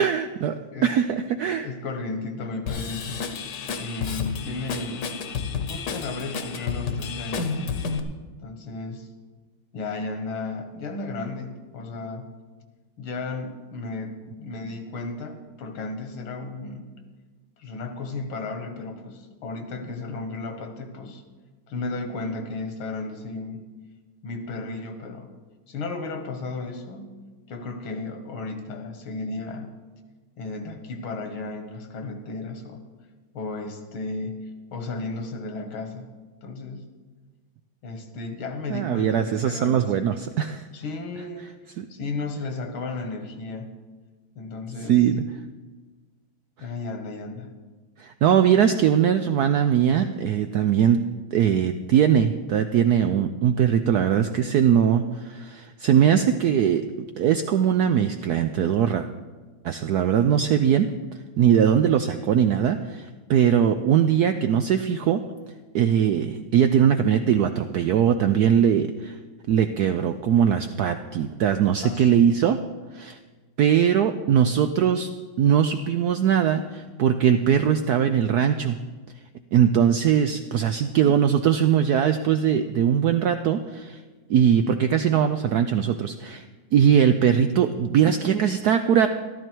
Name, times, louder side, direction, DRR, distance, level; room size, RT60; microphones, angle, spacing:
voice 1, 0.0-0.5 0.8-1.7 38.7-40.7 41.8-41.9 44.9-45.2 48.0-51.0 51.3-56.8 57.2-59.1 59.6-60.9 61.4-65.2 65.7-69.2 69.5-72.6 72.9-73.2 73.6-75.1 75.4-78.8 79.5-84.0 84.3-86.4 86.7-89.1, right 8 dB, 80° right, 8 dB, 0.8 m, -21 dB
voice 2, 1.6-3.3 3.8-5.2 5.5-7.6 8.4-9.1 9.7-12.3 13.0-17.0 17.6-21.2 21.7-23.7 24.2-25.3 25.7-29.7 30.4-32.8 33.3-34.4 34.7-36.1 36.4-36.9 37.8-40.1 40.7-41.5 41.9-43.7 44.4-45.4 46.6-47.5 71.8-72.5, left 3 dB, 80° left, 6 dB, 2.2 m, -34 dB
Drum kit / Drum, 2.7-8.0, left 5 dB, 60° left, 1.5 m, -31 dB
13.5 x 13.0 x 4.6 m, 1.3 s
omnidirectional pair, 2.2 m